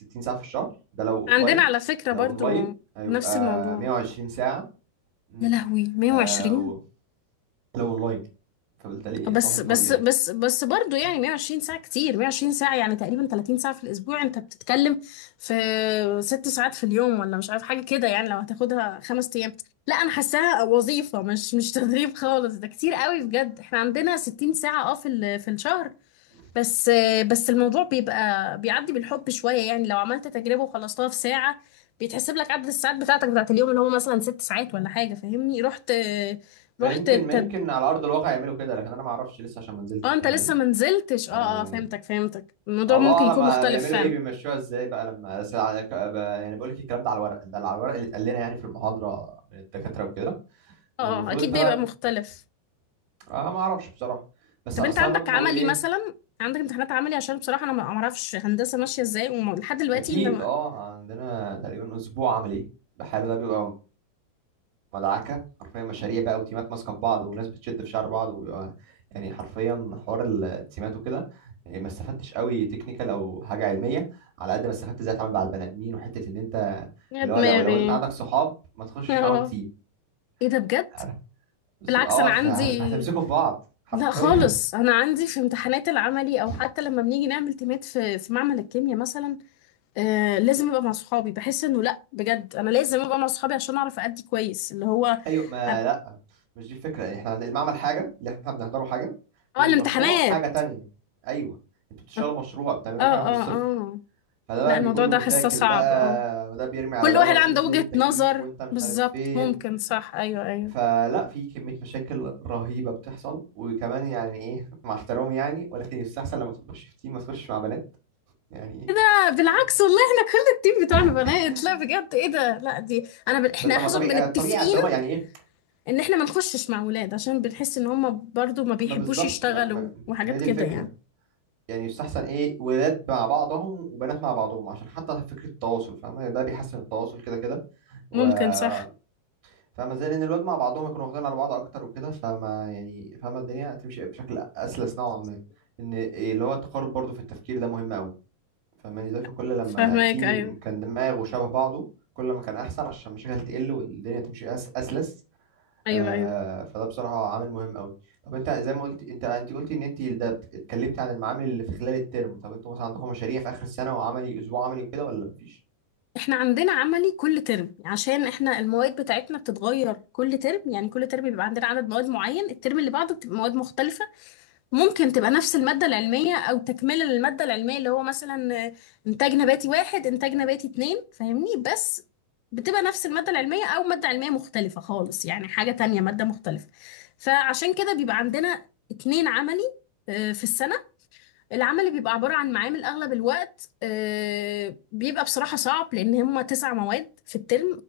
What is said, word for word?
ستين ساعة في الشهر ده لو عندنا اوفلاين. على فكرة لو برضو اوفلاين نفس هيبقى الموضوع. مية وعشرين ساعة. يا لهوي مية وعشرين. آه لو اونلاين فبالتالي بس ارقام بس قليلة. بس بس برضو يعني مية وعشرين ساعة كتير. مية وعشرين ساعة يعني تقريبا تلاتين ساعة في الأسبوع. أنت بتتكلم في ست ساعات في اليوم ولا مش عارف حاجة كده، يعني لو هتاخدها خمس أيام. لا أنا حاساها وظيفة مش مش تدريب خالص. ده كتير قوي بجد. احنا عندنا ستين ساعة اه في ال- في الشهر. بس بس الموضوع بيبقى بيعدي بالحب شوية. يعني لو عملت تجربة وخلصتها في ساعة بيتحسب لك عدد الساعات بتاعتك بتاعت اليوم اللي هو مثلا ست ساعات ولا حاجة. فاهمني؟ رحت رحت فيمكن ما تد... يمكن على ارض الواقع يعملوا كده، لكن انا ما اعرفش لسه عشان ما اه نزلتش، انت لسه فاهماني؟ ما نزلتش. اه اه يعني فهمتك فهمتك. الموضوع الله ممكن يكون اعلم مختلف هيعملوا ايه، فعلا. بيمشوها ازاي بقى لما بس على- ب- يعني بقول لك الكلام ده على الورق، ده على الورق اللي اتقال لنا يعني في المحاضره الدكاتره وكده. اه اه والمفروض اكيد بيبقى بقى مختلف. اه ما اعرفش بصراحه، بس طب انت اصلا عندك برضه بقول عملي ايه. مثلا؟ عندك امتحانات عملي؟ عشان بصراحة انا ما ما اعرفش هندسة ماشية ازاي ولحد دلوقتي انت اكيد ما... اه عندنا تقريبا اسبوع عملي بحاله، ده بيبقى مدعكه حرفيا، مشاريع بقى وتيمات ماسكه في بعض وناس بتشد في شعر بعض، وبيبقى يعني حرفيا حوار التيمات وكده. يعني ما استفدتش قوي تكنيكال او حاجه علميه على قد ما استفدت ازاي اتعامل مع البني ادمين، وحته ان انت يا اللي هو لو لو انت دماغي. عندك صحاب ما تخشش معاهم اه تيم. ايه ده بجد؟ بس بالعكس انا اه انت عندي... هتمسكوا في بعض لا حرفيا. خالص. انا عندي في امتحانات العملي او حتى لما بنيجي نعمل تيمات في في معمل الكيمياء مثلا، آه لازم ابقى مع صحابي. بحس انه لا بجد انا لازم ابقى مع صحابي عشان اعرف ادي كويس اللي هو ايوه ما أب... لا مش دي الفكره، يعني احنا المعمل حاجه اللي احنا بنحضره حاجه اه والمشروع حاجه الامتحانات. تانية. ايوه انتوا بتشتغلوا مشروع اه بتعملوا حاجه من اه الصفر، اه فده لا بقى الموضوع بيكون ده حاسه مشاكل صعب. اه بقى، وده بيرمي على كل ده واحد واصل عنده فين وجهة التكليف نظر وانت مش عارف بالظبط. فين. ممكن صح. ايوه ايوه. فلا في كمية مشاكل رهيبة بتحصل، وكمان يعني ايه مع احترامي يعني، ولكن يستحسن لما تخش في تيم ما تخش مع بنات يعني. كده بالعكس والله احنا كل التيم بتاعنا بنات. لا بجد ايه ده؟ لا دي انا ب... احنا لما اصلا طبيعي طبيعي اللي هو متفقين يعني ايه. ان احنا ما نخشش مع ولاد عشان بنحس ان هم برضو ما ما بيحبوش بالظبط ما يشتغلوا ما ما وحاجات دي كده الفكرة. يعني. يعني يستحسن ايه ولاد مع بعضهم وبنات مع بعضهم، عشان حتى فكرة التواصل، فاهمة؟ ده بيحسن التواصل كده كده و ممكن صح. فاهمة زي ان الولاد مع بعضهم يكونوا واخدين على بعض اكتر وكده، فما يعني فاهمة الدنيا هتمشي بشكل اسلس نوعا ما. ان إيه اللي هو التقارب برضه في التفكير ده مهم قوي، فاهماني؟ ذلك كل لما فاهماك ايوه. تيم كان دماغه شبه بعضه كل ما كان احسن، عشان المشاكل تقل والدنيا تمشي أس اسلس. ايوه ايوه. آه فده بصراحة عامل مهم قوي. طب انت زي ما قلت، انت انت قلتي ان انت ده اتكلمت عن المعامل اللي في خلال الترم. طب انتوا مثلا عندكم مشاريع في اخر السنة وعملي اسبوع عملي كده ولا مفيش؟ احنا عندنا عملي كل ترم عشان احنا المواد بتاعتنا بتتغير كل ترم. يعني كل ترم بيبقى عندنا عدد مواد معين، الترم اللي بعده بتبقى مواد مختلفة. ممكن تبقى نفس المادة العلمية أو تكملة للمادة العلمية اللي هو مثلا آه، إنتاج نباتي واحد إنتاج نباتي اتنين. فاهمني؟ بس بتبقى نفس المادة العلمية أو مادة علمية مختلفة خالص، يعني حاجة تانية مادة مختلفة. فعشان كده بيبقى عندنا اتنين عملي آه، في السنة. العمل بيبقى عبارة عن معامل أغلب الوقت. آه، بيبقى بصراحة صعب لأن هما تسع مواد في الترم.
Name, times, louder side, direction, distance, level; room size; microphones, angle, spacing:
voice 1, 0.1-0.7 0.9-1.6 2.1-2.7 3.0-4.7 5.3-5.5 6.1-6.8 7.7-8.2 8.8-10.0 36.8-40.5 41.3-41.8 42.9-50.3 51.0-51.8 53.3-54.2 54.7-55.7 60.0-62.6 63.0-63.7 64.9-65.4 65.7-74.0 74.4-76.9 77.2-79.7 81.0-81.1 81.8-83.5 83.9-84.5 86.5-86.6 95.3-96.1 96.6-99.1 99.6-100.8 101.2-101.6 102.1-103.3 104.5-109.5 110.7-117.8 118.5-118.9 120.9-121.8 123.7-125.2 128.8-129.8 130.2-130.9 131.7-137.6 137.9-138.9 139.8-145.4 145.8-148.1 148.8-151.8 152.2-155.1 155.9-157.9 158.2-160.3 160.7-165.6, right 7 dB, 75° right, 3.8 m, -29 dB
voice 2, 1.3-2.7 3.1-3.9 5.4-6.7 9.3-19.5 19.9-25.9 26.6-31.6 32.0-36.4 36.8-37.5 40.0-42.4 42.7-44.1 51.0-52.4 54.8-56.1 56.4-60.4 77.1-78.0 79.1-79.5 80.4-80.9 81.9-83.1 83.9-89.4 90.0-95.2 95.7-95.8 99.6-100.4 102.2-102.3 103.0-104.0 104.7-106.2 107.0-110.7 118.9-124.2 124.5-124.9 125.9-130.9 138.1-138.8 149.8-150.5 155.9-156.3 166.2-174.1 174.7-178.7 179.1-182.0 182.5-188.6 189.1-189.7 190.1-190.8 191.5-193.5 193.8-197.8, left 16 dB, 85° left, 2.2 m, -24 dB
6.6 x 6.4 x 4.9 m
omnidirectional pair, 4.7 m